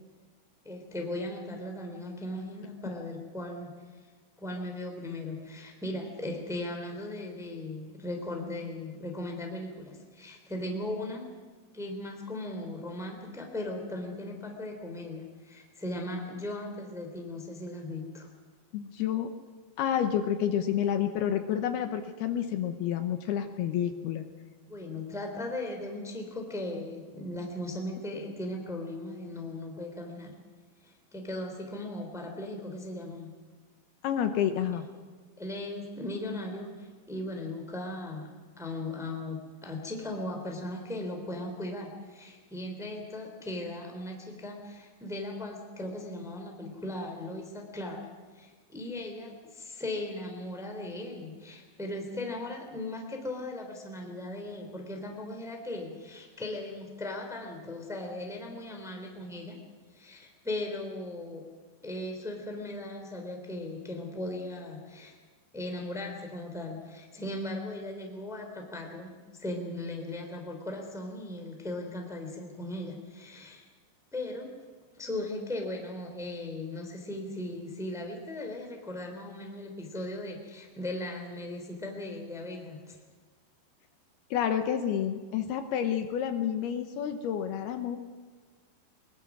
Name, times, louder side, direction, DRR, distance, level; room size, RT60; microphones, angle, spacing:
voice 1, 0.6-3.7 4.4-11.2 11.7-18.3 24.7-30.3 30.8-33.3 35.4-38.3 38.6-48.1 48.3-59.6 59.9-61.4 61.8-65.2 65.5-69.1 69.4-73.6 74.1-74.5 74.9-83.0, left 1 dB, ahead, 2 dB, 2.2 m, -38 dB
voice 2, 18.7-19.3 19.8-24.3 34.0-34.9 84.3-88.0, left 9 dB, 75° left, 7 dB, 2.7 m, -29 dB
22.0 x 22.0 x 6.1 m, 1.5 s
omnidirectional pair, 5.0 m